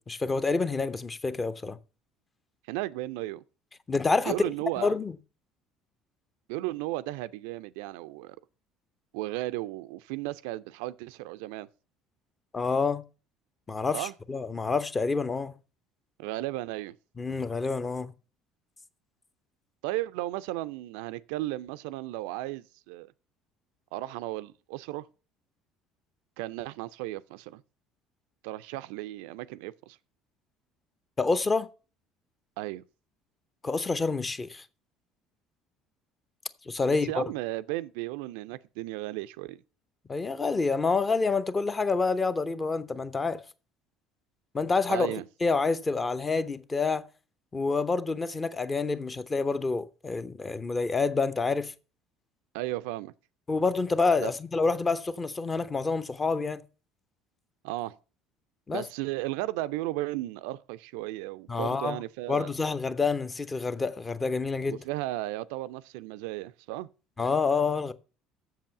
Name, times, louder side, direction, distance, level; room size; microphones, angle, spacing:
voice 1, 0.0-1.8 3.9-4.3 4.8-5.1 12.5-13.0 13.7-15.6 17.2-18.1 31.2-31.7 33.6-34.6 36.7-37.2 40.1-43.4 44.5-45.1 45.4-47.1 47.5-51.7 53.5-56.6 58.7-58.8 61.5-62.0 62.3-64.8 67.2-67.9, left 4 dB, 25° left, 0.8 m, -28 dB
voice 2, 2.7-3.4 4.3-4.9 6.5-8.4 9.1-11.7 13.9-14.1 16.2-16.9 19.8-23.1 23.9-25.1 26.4-27.6 28.4-30.0 32.6-32.8 36.9-39.6 44.9-45.2 52.5-53.1 54.2-54.3 57.6-58.0 58.7-62.5 64.7-66.9, right 17 dB, 65° right, 0.4 m, -35 dB
7.6 x 7.0 x 7.0 m
figure-of-eight pair, 60°, 0 cm